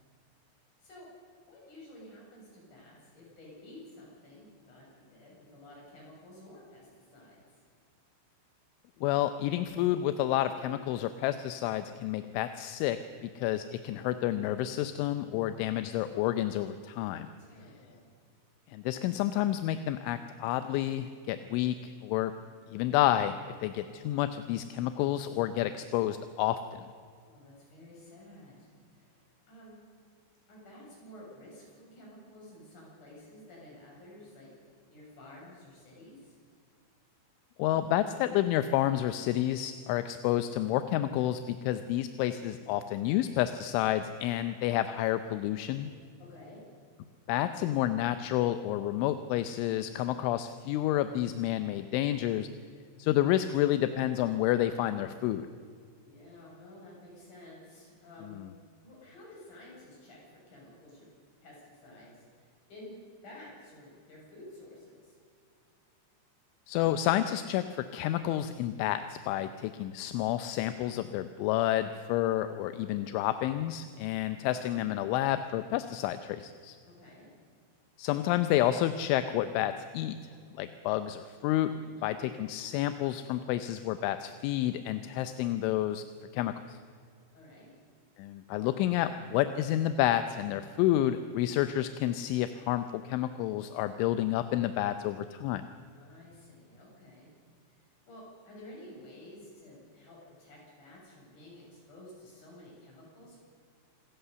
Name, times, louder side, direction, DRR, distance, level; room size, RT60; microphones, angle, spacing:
voice 1, 1.5-7.6 15.1-15.7 17.4-18.1 27.3-29.8 30.5-34.5 34.9-36.4 46.2-46.6 56.0-58.4 58.8-61.1 61.4-63.0 63.2-65.2 76.8-77.3 81.8-82.2 87.3-87.7 95.9-97.3 97.7-103.4, left 1 dB, 40° left, -4 dB, 9.0 m, -52 dB
voice 2, 9.0-17.3 18.7-22.3 22.7-23.3 23.6-26.6 37.6-45.9 47.3-52.5 53.0-55.5 58.3-58.4 66.7-76.8 78.0-80.1 80.6-81.7 82.0-86.0 86.3-86.8 88.2-95.7, left 13 dB, 85° left, 10 dB, 3.1 m, -30 dB
27.0 x 17.0 x 6.9 m, 2.2 s
omnidirectional pair, 5.5 m